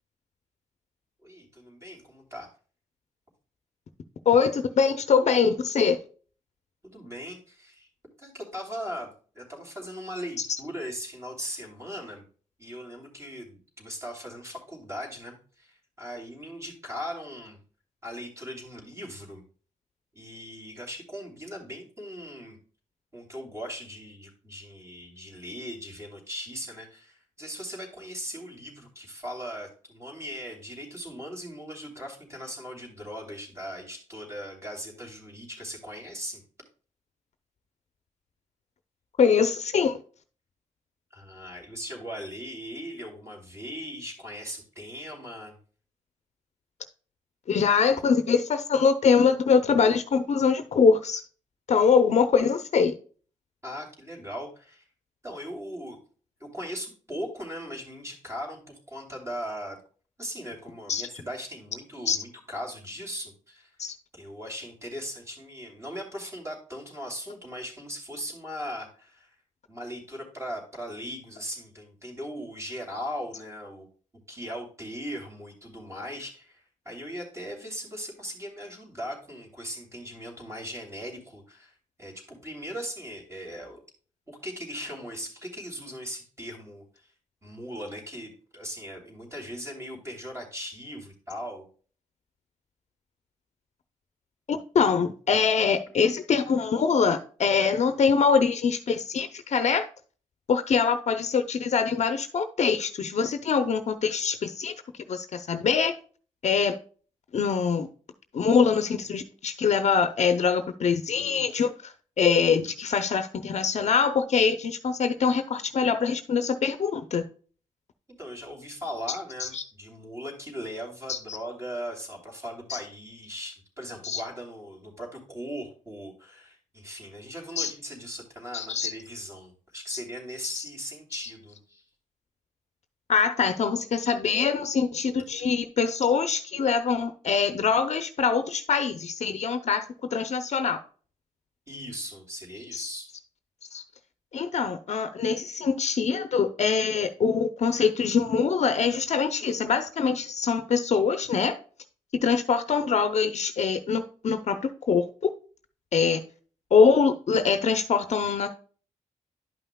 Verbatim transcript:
Oi, tudo bem? Como tá? Oi, tudo bem? Estou bem. E você? Tudo bem. Tá que eu tava, eu tava fazendo uma leitura esse final de semana e eu lembro que, que você estava fazendo faculdade, né? Aí me indicaram a leitura de um livro e eu acho que combina bem com, com o que eu gosto de, de, de, de ler, de ver notícia, né? Não sei se você vai conhecer o livro que fala, o nome é Direitos Humanos e Mulas do Tráfico Internacional de Drogas, da editora Gazeta Jurídica. Você conhece? Conheço, sim. Ah, e você chegou a ler ele alguma vez? Conhece o tema? Já, inclusive, esse está sendo o tema do meu trabalho de conclusão de curso. Então, alguma coisa eu sei. Ah, que legal. Então, eu, eu conheço pouco, né? Mas me indicaram por conta da. Assim, né? Como a minha cidade tem muito, muito caso disso, eu achei interessante me, não me aprofundar tanto no assunto, mas como se fosse uma, uma leitura para para leigos, assim, então, entender o geral, né? O, o que é o termo e tudo mais. Aí eu ia até ver se você conseguia me ajudar com, com esse entendimento mais genérico. É, tipo, primeiro assim, é, é, por que que eles chamam esse, por que que eles usam esse termo mula, né? Que, assim, é, muitas vezes é meio pejorativo e tal. Então, é, esse termo mula é, não tem uma origem específica, né? Porque ela pode ser utilizada em vários contextos. Você tem algum contexto específico que você quer saber? É, no, mula no sentido de, de que leva é, droga para o presídio, é, de que faz tráfico internacional, porque aí a gente consegue ter um recorte melhor para responder a sua pergunta. Então, eu já ouvi falar, né, de mula que leva droga, sei lá, para fora do país, por exemplo, guarda no, no próprio corpo, enfim, né? A gente já viu notícia disso até na, na televisão. Acho que seria nesse sentido. Ah, tá. Então você quer saber no sentido de pessoas que levam é, drogas para outros países. Seria um tráfico transnacional. Isso, seria isso. Então, ah, nesse sentido, é, o conceito de mula é justamente isso. É basicamente são pessoas, né, que transportam drogas é, no, no próprio corpo, é, ou é, transportam na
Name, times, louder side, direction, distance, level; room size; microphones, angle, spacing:
voice 1, 1.2-2.5 6.8-7.9 8.2-12.2 12.6-17.6 18.0-19.4 20.1-22.6 23.1-36.4 41.1-45.6 53.6-54.8 55.2-56.0 56.4-59.8 60.2-63.7 64.1-69.3 69.7-73.9 74.3-83.8 84.3-87.1 87.4-91.7 118.2-131.8 141.7-143.1, equal, 20° right, 3.1 m, -39 dB
voice 2, 4.3-6.0 10.4-10.5 39.2-40.0 47.5-51.2 51.7-52.9 60.9-61.1 62.1-62.2 63.8-63.9 94.5-99.9 100.5-104.7 105.1-105.9 106.4-106.8 107.3-107.9 108.3-117.2 119.4-119.6 121.1-121.4 122.7-122.8 124.0-124.2 127.6-127.7 128.5-128.9 129.9-130.0 130.4-130.6 131.1-131.3 133.1-139.9 140.1-140.8 142.7-142.9 143.7-143.8 144.3-151.6 152.2-155.0 155.9-156.2 156.7-158.5, left 6 dB, 60° left, 0.7 m, -24 dB
11.5 x 5.6 x 2.3 m
wide cardioid pair, 115°, 13 cm